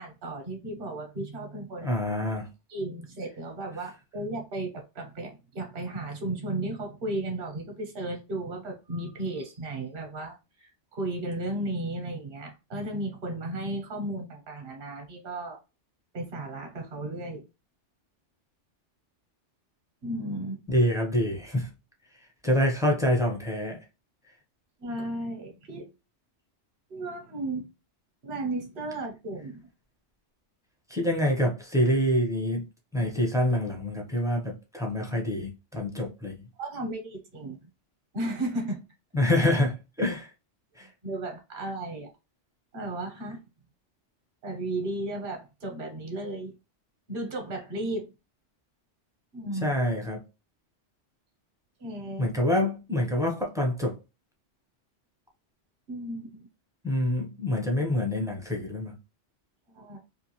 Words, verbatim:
อ่านต่อที่พี่บอกว่าพี่ชอบเป็นคนอ่าอินเสร็จแล้วแบบว่าเอออยากไปแบบแบบไปอยากไปหาชุมชนที่เขาคุยกันดอกนี่ก็ไปเซิร์ชดูว่าแบบมีเพจไหนแบบว่าคุยกันเรื่องนี้อะไรอย่างเงี้ยก็จะมีคนมาให้ข้อมูลต่างๆนานาพี่ก็ไปสาระกับเขาเรื่อยอืมดีครับดี จะได้เข้าใจถ่องแท้ใช่พี่พี่ว่ามันแลนนิสเตอร์เก่งคิดยังไงกับซีรีส์นี้ในซีซั่นหลังๆครับพี่ว่าแบบทำไม่ค่อยดีตอนจบเลยก็ทำไม่ดีจริงดูแบบอะไรอ่ะแบบว่าฮะแบบวีดีจะแบบจบแบบนี้เลย ดูจบแบบรีบอืมใช่ครับโอเคเหมือนกับว่าเหมือนกับว่าตอนจบ อืมอืมเหมือนจะไม่เหมือนในหนังสือหรือเปล่าใช่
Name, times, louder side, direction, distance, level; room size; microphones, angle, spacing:
voice 1, 0.0-1.9 2.7-15.6 16.1-17.4 20.0-20.6 24.8-25.9 26.9-27.7 28.2-29.7 36.6-37.6 38.1-38.8 40.8-42.1 42.7-43.4 44.4-46.5 47.1-48.1 49.3-49.7 51.8-52.3 55.9-56.4 59.7-60.0, right 2 dB, 50° right, 1.0 m, -34 dB
voice 2, 1.8-2.5 20.7-21.7 22.4-23.8 30.9-32.6 32.9-36.4 39.1-40.3 40.8-40.9 49.6-50.2 52.2-54.0 56.8-58.9, left 1 dB, 5° right, 0.4 m, -26 dB
2.8 x 2.3 x 2.9 m
omnidirectional pair, 1.2 m